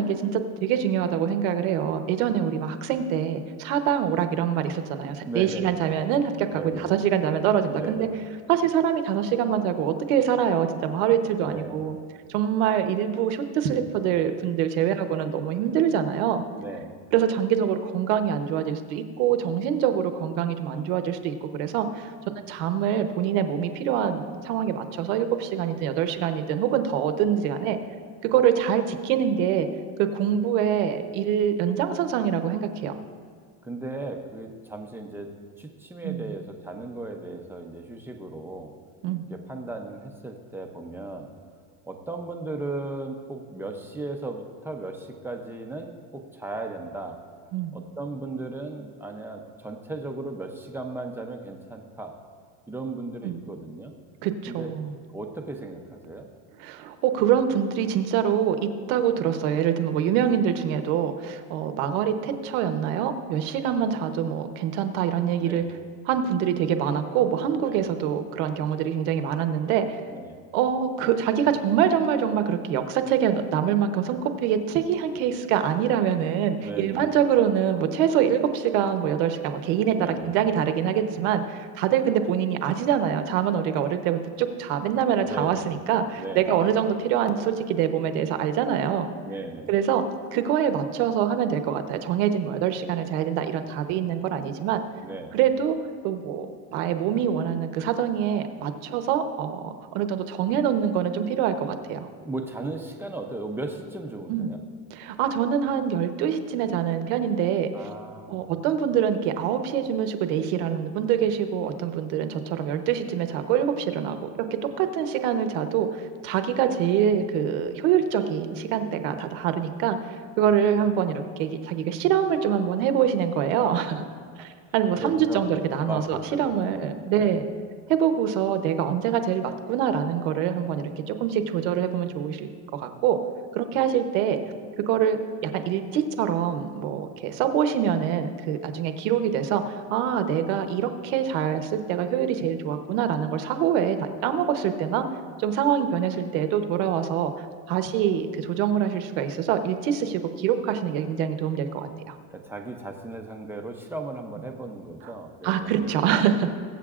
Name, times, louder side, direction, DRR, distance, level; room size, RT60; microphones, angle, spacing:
voice 1, 0.0-8.1 8.5-12.0 12.3-16.4 17.1-22.1 22.5-27.8 28.2-29.7 30.0-32.9 36.0-36.3 39.0-39.2 47.5-47.7 53.2-53.5 54.2-54.9 56.6-65.6 66.1-70.0 70.5-80.0 80.3-89.1 89.7-90.0 90.3-94.8 95.3-95.7 96.0-96.5 96.7-102.0 104.3-104.5 104.9-107.7 108.3-114.4 114.8-124.0 124.4-127.4 127.9-133.2 133.5-134.4 134.9-145.1 145.4-147.3 147.7-152.2 155.4-156.5, right 9 dB, 65° right, 7 dB, 1.0 m, -25 dB
voice 2, 5.2-5.8 6.5-6.9 7.7-8.0 11.4-11.8 16.6-17.0 33.6-35.3 35.6-38.7 39.3-41.3 41.8-47.2 47.7-52.1 52.7-54.0 54.5-54.8 55.1-56.3 65.4-65.6 67.6-67.8 70.1-70.4 76.5-77.1 79.9-80.3 85.2-85.7 86.2-86.6 89.2-89.7 95.0-95.3 102.2-104.6 107.7-108.5 124.4-124.5 125.0-125.5 125.9-127.4 152.3-155.9, right 2 dB, 5° right, 3 dB, 0.5 m, -36 dB
21.5 x 7.8 x 2.5 m, 2.1 s
cardioid pair, 150°, 46 cm